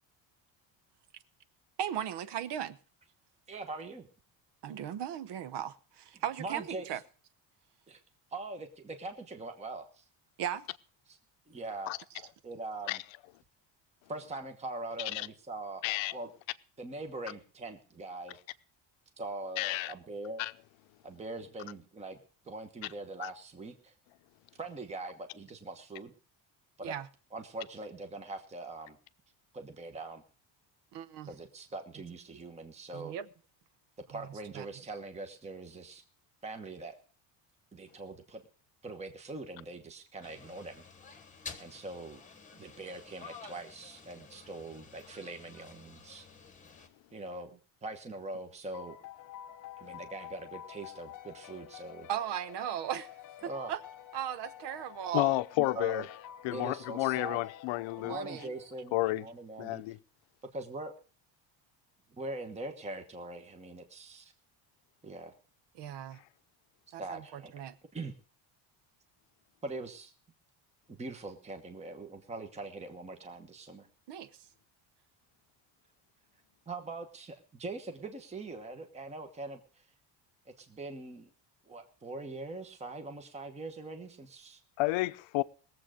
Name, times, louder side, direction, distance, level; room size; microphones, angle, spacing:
voice 1, 1.8-2.8 4.6-7.0 10.4-10.7 26.8-27.1 30.9-31.3 32.9-33.3 34.1-34.3 34.5-34.7 52.1-53.1 53.4-53.8 54.1-55.4 58.0-58.5 65.7-66.2 66.9-67.8 74.1-74.5, right 10 dB, 60° right, 1.0 m, -37 dB
voice 2, 3.5-4.1 6.4-6.9 7.9-8.0 8.3-10.1 11.5-12.0 12.4-13.0 14.1-15.8 16.1-16.3 16.8-18.4 19.2-20.4 21.0-22.2 22.4-23.9 24.6-26.1 26.8-26.9 27.3-29.0 29.5-30.2 31.2-33.1 34.1-36.0 36.4-36.9 37.7-38.4 38.8-40.8 41.6-42.2 42.5-46.3 47.1-47.5 47.8-49.0 49.8-52.1 53.4-53.7 55.6-56.0 56.5-57.4 58.0-59.8 60.5-60.9 62.1-64.3 65.0-65.3 67.0-67.5 67.9-68.1 69.6-70.1 70.9-73.9 76.7-79.8 80.6-81.3 81.7-84.6, right 2 dB, 15° right, 1.1 m, -42 dB
voice 3, 15.8-16.1 19.6-19.9 20.4-20.5 23.2-23.3 55.1-56.0 56.4-58.2 58.9-59.2 59.6-59.8 84.8-85.4, left 18 dB, 70° left, 0.8 m, -30 dB
sound 1, 40.2-46.9, left 5 dB, 15° left, 1.3 m, -51 dB
sound 2, 48.7-59.1, left 10 dB, 40° left, 0.8 m, -49 dB
20.5 x 7.7 x 5.0 m
cardioid pair, 180°, 48 cm